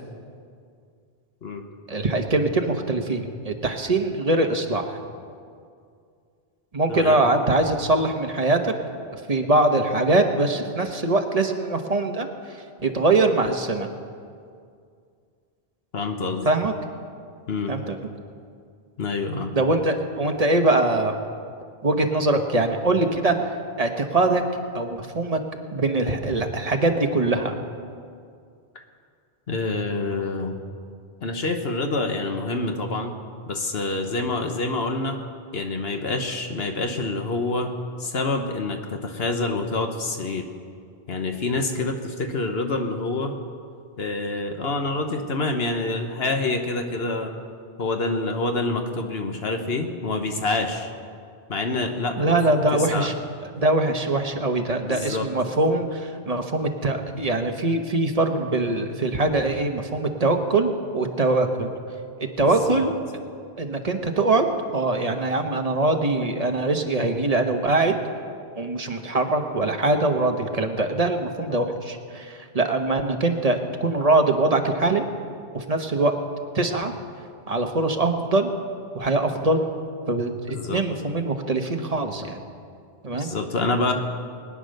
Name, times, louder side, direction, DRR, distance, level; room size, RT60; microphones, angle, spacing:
voice 1, 1.9-5.0 6.7-8.7 9.1-12.3 12.8-13.9 16.4-16.7 17.7-18.0 19.5-21.1 21.8-23.4 23.8-24.4 24.7-25.4 25.7-27.6 52.2-53.1 53.6-61.7 62.2-62.9 63.6-64.4 64.7-67.9 68.5-75.0 75.5-76.1 76.5-76.9 77.5-78.5 78.9-79.6 80.1-82.4 83.0-83.3, right 2 dB, 35° right, 5 dB, 1.2 m, -22 dB
voice 2, 15.9-16.5 17.5-17.7 19.0-19.5 29.5-30.6 31.2-33.2 33.5-35.2 35.5-40.5 41.1-43.4 44.0-47.3 47.8-50.9 51.5-52.4 52.7-53.1 54.8-55.3 62.4-62.9 80.5-80.8 83.1-83.9, left 3 dB, 65° left, 5 dB, 1.3 m, -27 dB
21.0 x 9.9 x 6.6 m, 2.3 s
omnidirectional pair, 1.1 m